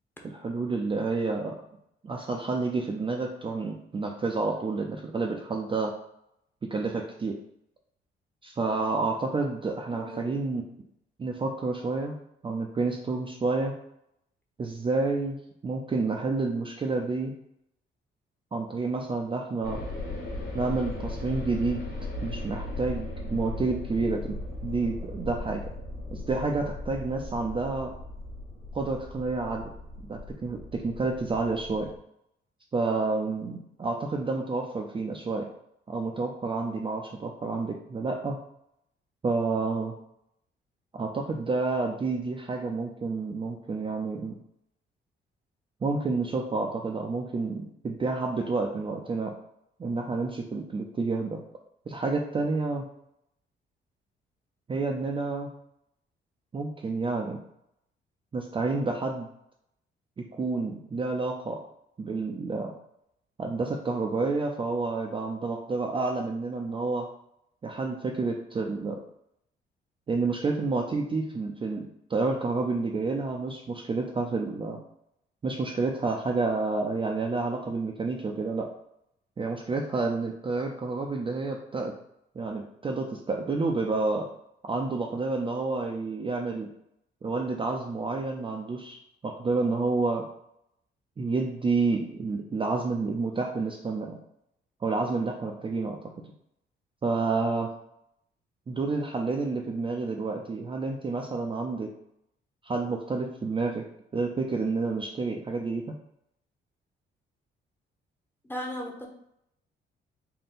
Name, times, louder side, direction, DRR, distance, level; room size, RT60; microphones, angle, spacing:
voice 1, 0.2-1.6 2.0-6.0 6.6-7.4 8.4-10.6 11.2-12.2 12.4-13.7 14.6-17.3 18.5-19.8 20.5-21.8 22.2-25.6 26.1-27.9 28.7-29.6 30.1-31.9 32.7-35.5 35.9-38.4 39.2-40.0 40.9-44.4 45.8-49.3 49.8-51.4 51.9-52.8 54.7-55.5 56.5-57.4 58.3-59.3 60.2-61.6 62.0-62.7 63.4-67.1 67.6-69.0 70.1-74.8 75.4-78.7 79.4-81.9 82.4-84.3 84.6-86.7 87.2-90.3 91.2-94.2 94.8-96.1 97.0-97.7 98.7-101.9 102.6-103.9 104.1-105.8, right 3 dB, 25° right, 1 dB, 0.4 m, -29 dB
voice 2, 9.9-10.3 108.4-109.1, equal, 10° left, 0 dB, 0.8 m, -36 dB
sound 1, 19.6-32.0, left 2 dB, 45° left, 1.4 m, -37 dB
3.7 x 2.2 x 4.0 m, 0.77 s
cardioid pair, 90°, 20 cm